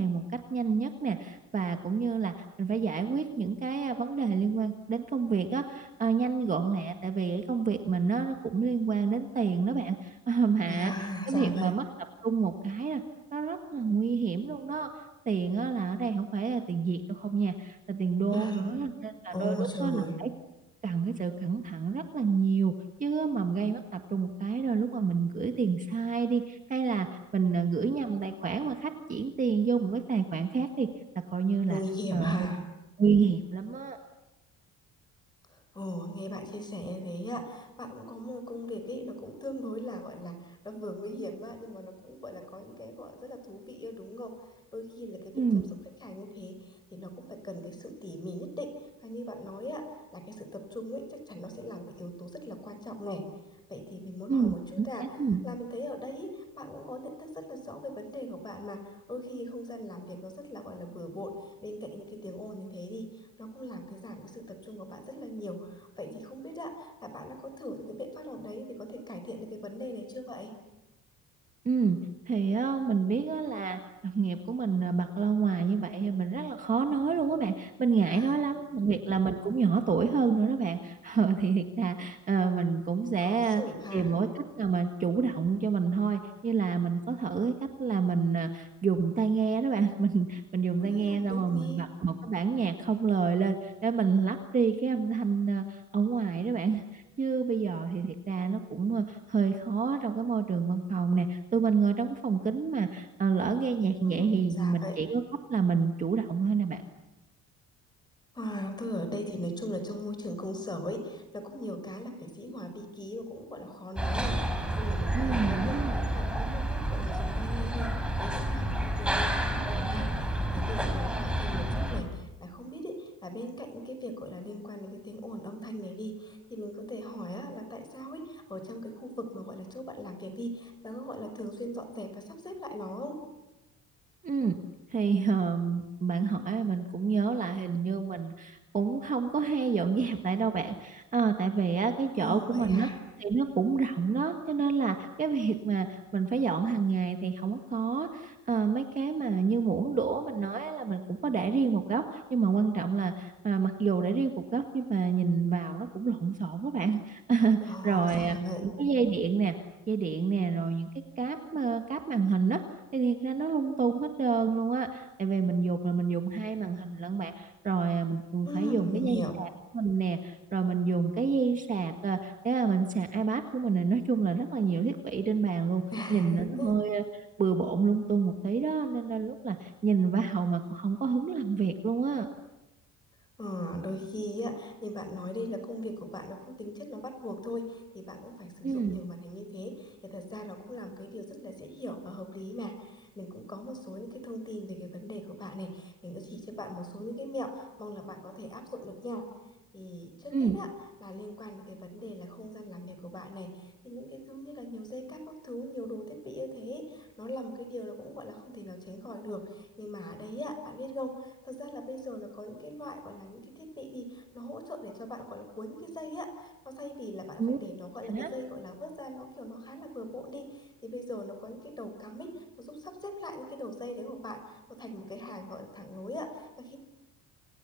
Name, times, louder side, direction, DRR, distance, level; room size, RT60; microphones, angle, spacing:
voice 1, 0.0-10.9 11.3-11.8 12.2-13.0 13.3-20.3 20.8-22.7 23.0-27.1 27.3-30.9 31.1-31.8 32.1-32.5 33.0-34.0 45.3-45.7 54.3-55.4 71.6-72.0 72.3-83.6 83.9-105.2 105.5-106.8 115.1-116.0 134.2-134.6 134.9-142.9 143.2-158.4 158.6-159.5 159.9-160.9 161.2-162.6 162.9-169.5 169.7-175.8 176.1-182.3 188.6-189.0 200.3-200.6 217.4-217.6 218.1-218.3, right 5 dB, 25° right, 5 dB, 1.7 m, -28 dB
voice 2, 10.7-11.7 18.3-18.8 19.3-20.2 31.7-32.6 35.5-44.3 44.7-45.6 46.0-48.7 49.0-49.8 50.1-53.3 53.7-55.2 55.4-70.5 78.1-79.0 83.2-84.1 90.8-91.8 104.0-105.0 108.3-133.2 142.2-143.0 157.6-158.6 168.4-169.4 175.9-176.8 183.4-199.3 199.7-200.7 201.0-226.8, equal, 15° left, 8 dB, 5.7 m, -39 dB
sound 1, 114.0-122.0, right 1 dB, 5° right, 4.2 m, -30 dB
29.5 x 28.5 x 7.1 m, 0.98 s
cardioid pair, 145°, 29 cm